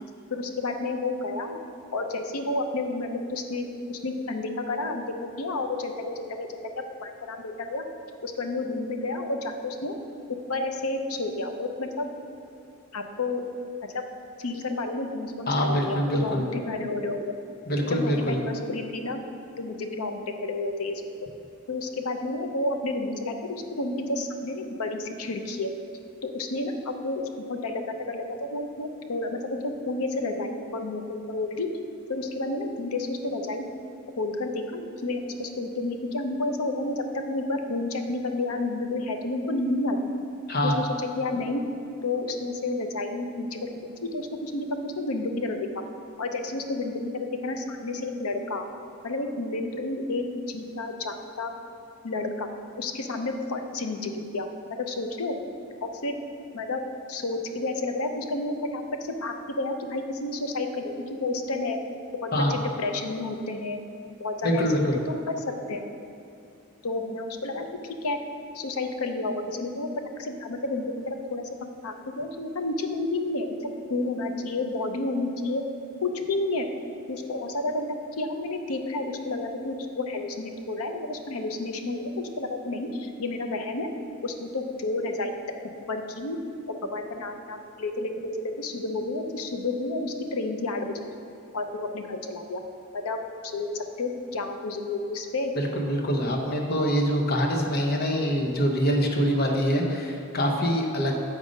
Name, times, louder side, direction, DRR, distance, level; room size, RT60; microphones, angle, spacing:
voice 1, 0.3-1.6 1.9-5.0 5.4-7.8 8.2-9.9 10.5-12.1 12.9-13.4 13.9-14.0 14.4-17.3 17.9-19.2 19.6-21.1 21.7-23.4 23.7-25.7 26.2-31.7 32.1-33.7 34.2-40.0 40.6-40.9 41.2-41.6 42.0-45.7 46.2-48.6 49.0-50.2 50.5-51.5 52.0-52.5 52.8-54.5 54.9-55.3 55.8-56.2 56.5-56.8 57.1-60.9 61.2-61.8 62.5-63.8 64.2-65.8 66.8-68.2 68.5-69.9 70.2-71.4 71.8-73.6 73.9-75.6 76.0-76.7 77.1-83.9 84.2-85.3 85.9-86.4 86.8-91.0 91.5-92.6 92.9-93.2 93.5-95.5, left 2 dB, 90° left, 6 dB, 0.7 m, -30 dB
voice 2, 15.5-16.4 17.7-18.4 40.5-40.8 62.3-62.5 64.4-65.0 95.6-101.2, equal, 45° left, 1 dB, 0.9 m, -24 dB
7.5 x 5.3 x 5.2 m, 2.6 s
head